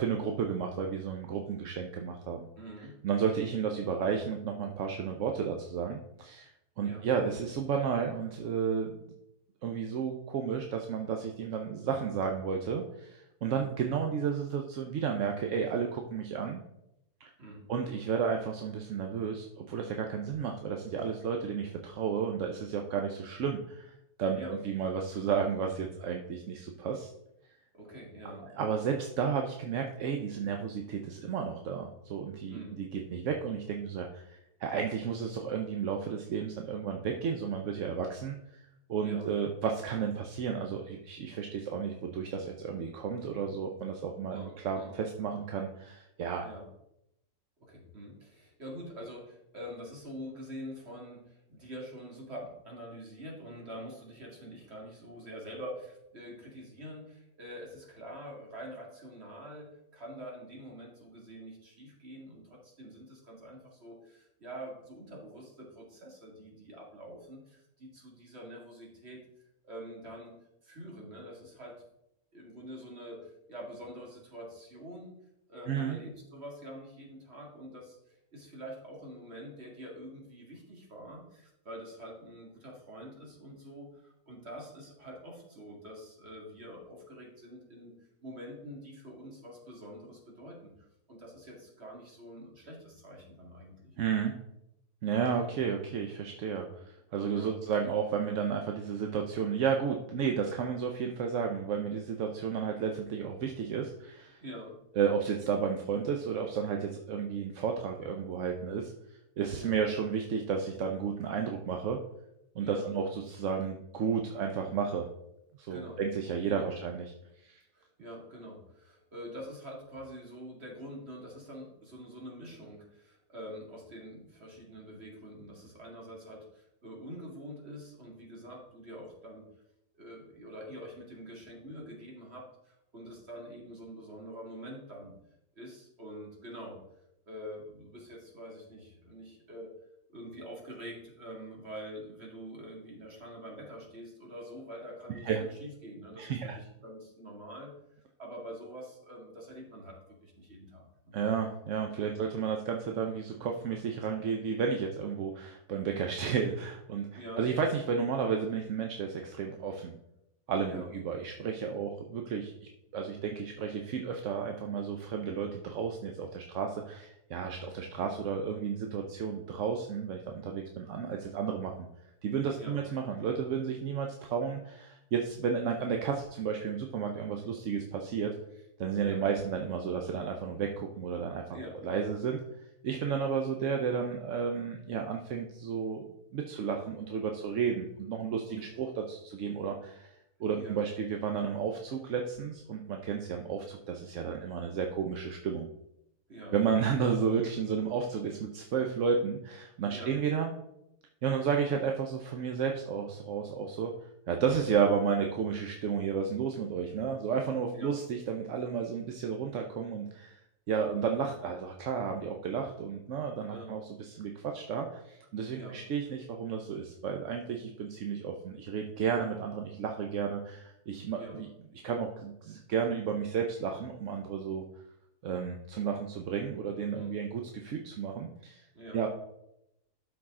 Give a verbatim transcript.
für eine Gruppe gemacht, weil wir so ein Gruppengeschenk gemacht haben. Mhm. Und dann sollte ich ihm das überreichen und nochmal ein paar schöne Worte dazu sagen. Und ja, ja, das ist so banal und äh, irgendwie so komisch, dass man, dass ich ihm dann Sachen sagen wollte und dann genau in dieser Situation wieder merke, ey, alle gucken mich an. Und ich werde einfach so ein bisschen nervös, obwohl das ja gar keinen Sinn macht, weil das sind ja alles Leute, denen ich vertraue und da ist es ja auch gar nicht so schlimm, dann irgendwie mal was zu sagen, was jetzt eigentlich nicht so passt. Okay, ja. Aber selbst da habe ich gemerkt, ey, diese Nervosität ist immer noch da, so und die, mhm. die geht nicht weg und ich denke so, ja, eigentlich muss es doch irgendwie im Laufe des Lebens dann irgendwann weggehen, so man wird ja erwachsen und ja. äh, was kann denn passieren? Also ich, ich verstehe es auch nicht, wodurch das jetzt irgendwie kommt oder so, ob man das auch mal ja. klar festmachen kann. Ja, ja. Ja gut, also ähm, das ist so gesehen von dir schon super analysiert und da musst du dich jetzt, finde ich, gar nicht so sehr selber äh, kritisieren. Äh, es ist klar, rein rational kann da in dem Moment so gesehen nichts schiefgehen und trotzdem sind es ganz einfach so, ja, so unterbewusste Prozesse, die, die ablaufen, die zu dieser Nervosität ähm, dann führen. Ne? Das ist halt im Grunde so eine ja, besondere Situation. Äh, du Mhm. erlebst sowas ja nicht jeden Tag und das ist vielleicht auch ein Moment, der dir irgendwie wichtig war, weil das halt ein guter Freund ist und so. Und das ist halt oft so, dass äh, wir aufgeregt sind in Momenten, die für uns was Besonderes bedeuten. Und das ist jetzt gar nicht so ein schlechtes Zeichen dann eigentlich. Mhm. Ja, okay, okay, ich verstehe. Also Ja, sozusagen auch, weil mir dann einfach diese Situation ja gut, ne, das kann man so auf jeden Fall sagen, weil mir die Situation dann halt letztendlich auch wichtig ist, ja, äh, ob's jetzt da beim Freund ist oder ob's dann halt jetzt irgendwie 'n Vortrag irgendwo halten ist, ist mir schon wichtig, dass ich da 'n guten Eindruck mache und das ja, dann auch sozusagen gut einfach mache. So genau. denkt sich ja jeder wahrscheinlich. Ja, genau. Äh, das ist halt quasi so der Grund, ne? Und das ist dann so 'ne so 'ne Mischung, ähm, aus den verschiedenen Beweggründen, dass es einerseits halt, äh, ungewohnt ist und wie gesagt, du dir auch dann, äh oder ihr euch mit dem Geschenk Mühe gegeben habt und es dann eben so 'n besonderer Moment dann ist. Und genau, äh, du bist jetzt, weiß ich nicht nicht, äh, irgendwie aufgeregt, ähm, weil wenn du irgendwie in der Schlange beim Bäcker stehst oder so, weil da kann nichts mehr schiefgehen, ne? Das ist für dich ganz normal. Aber bei sowas, ähm, das erlebt man halt wirklich nicht jeden Tag, ne? Ja, ja, und vielleicht sollte man das Ganze dann wie so kopfmäßig rangehen, wie wenn ich jetzt irgendwo beim Bäcker stehe. Und Ja, also ich weiß nicht, weil normalerweise bin ich 'n Mensch, der ist extrem offen allem ja, gegenüber. Ich spreche auch wirklich ich also ich denke, ich spreche viel öfter einfach mal so fremde Leute draußen jetzt auf der Straße ja, st auf der Straße oder irgendwie in Situationen draußen, wenn ich da unterwegs bin, an, als jetzt andere machen. Die würden das ja, niemals machen. Leute würden sich niemals trauen, jetzt, wenn an an der Kasse zum Beispiel im Supermarkt irgendwas Lustiges passiert, dann sind ja die ja, meisten dann immer so, dass sie dann einfach nur weggucken oder dann einfach ja, leise sind. Ich bin dann aber so der, der dann, ähm, ja, anfängt, so mitzulachen und drüber zu reden und noch 'n lustigen Spruch dazu zu geben oder oder zum ja, Beispiel, wir waren dann im Aufzug letztens und man kennt's ja im Aufzug, das ist ja dann immer 'ne sehr komische Stimmung. ja, Wenn man dann da so wirklich in so 'nem Aufzug ist mit zwölf Leuten und dann ja, stehen wir da ja, und dann sage ich halt einfach so von mir selbst aus raus auch so: „Ja, das ist ja aber mal 'ne komische Stimmung hier. Was ist 'n los mit euch“, ne? So einfach nur auf ja, lustig, damit alle mal so 'n bisschen runterkommen und ja, und dann lacht also klar, haben die auch gelacht und, ne, dann hat ja, man auch so 'n bisschen gequatscht da. Und deswegen ja, verstehe ich nicht, warum das so ist, weil eigentlich ich bin ziemlich offen. Ich rede gerne mit anderen, ich lache gerne. Ich ma ja, i ich kann auch g gerne über mich selbst lachen, um andere so, ähm, zum Lachen zu bringen oder denen irgendwie mhm, ein gutes Gefühl zu machen. ja. Ja,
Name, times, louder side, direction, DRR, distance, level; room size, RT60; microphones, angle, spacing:
voice 1, 0.0-2.5 3.0-6.5 6.8-8.9 9.6-16.6 17.2-17.3 17.7-27.1 28.6-38.4 38.9-46.5 75.7-76.0 94.0-94.3 95.0-104.4 105.0-108.9 109.4-112.0 112.5-115.1 115.6-117.1 117.4-117.6 145.2-145.5 146.2-146.6 151.1-159.9 160.5-162.5 162.9-171.9 172.2-178.3 178.8-181.4 181.8-186.0 186.3-190.1 190.4-195.7 196.5-200.5 201.2-203.9 204.3-210.4 210.7-221.5 221.8-224.6 225.2-228.6 228.9-229.1, right 7 dB, 60° right, 3 dB, 0.9 m, -32 dB
voice 2, 2.6-3.0 6.8-7.1 17.4-17.7 24.3-24.6 27.7-28.5 32.5-32.8 39.0-39.3 44.3-45.0 46.4-46.7 47.6-69.2 69.6-70.4 70.6-71.8 72.3-75.1 75.5-88.0 88.2-94.0 95.4-95.6 97.3-97.6 104.4-104.8 109.5-109.8 112.6-112.9 115.7-116.0 116.5-116.7 117.7-129.5 129.9-135.1 135.6-136.8 137.3-139.7 140.1-147.7 148.2-151.2 152.0-152.2 157.1-157.4 160.7-160.9 172.5-172.8 179.0-179.3 181.5-181.8 188.5-188.7 190.5-190.8 196.3-196.6 199.9-200.2 207.7-207.9 213.5-213.8 215.5-215.8 221.1-221.4 226.9-227.2 228.7-229.1, equal, 45° right, -2 dB, 2.3 m, -46 dB
12.0 x 4.7 x 3.7 m, 0.83 s
omnidirectional pair, 1.6 m